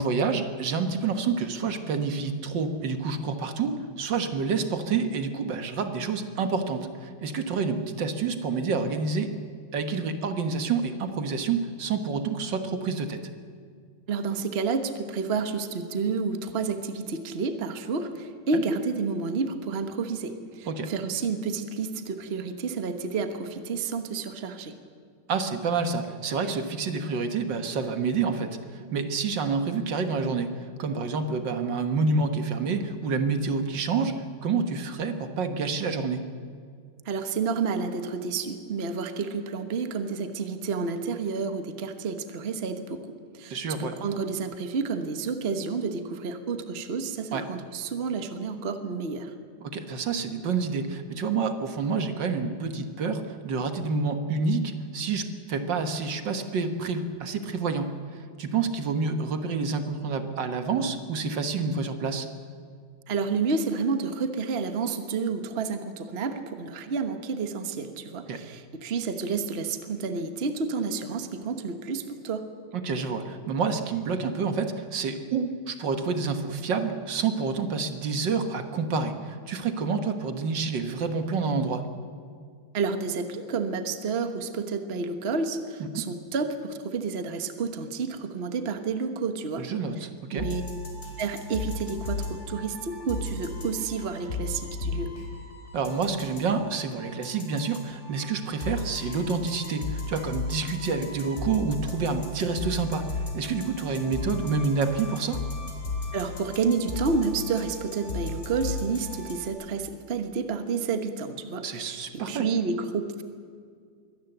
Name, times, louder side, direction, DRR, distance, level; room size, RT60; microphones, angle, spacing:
voice 1, 0.0-9.4 9.7-13.2 18.5-18.6 20.7-20.9 25.3-30.5 30.8-36.3 43.5-43.9 47.3-47.4 49.6-62.3 68.3-68.4 72.7-81.9 85.9-86.0 89.6-90.5 95.7-105.4 111.6-112.5, right 4 dB, 70° right, 8 dB, 2.0 m, -28 dB
voice 2, 14.1-24.7 37.0-43.0 43.3-49.3 63.1-72.5 82.7-89.7 90.3-90.6 91.2-95.1 106.1-113.2, right 4 dB, 35° right, 8 dB, 1.3 m, -30 dB
sound 1, 90.4-109.5, left 2 dB, 35° left, 3.8 m, -36 dB
23.0 x 17.5 x 8.0 m, 2.1 s
omnidirectional pair, 2.1 m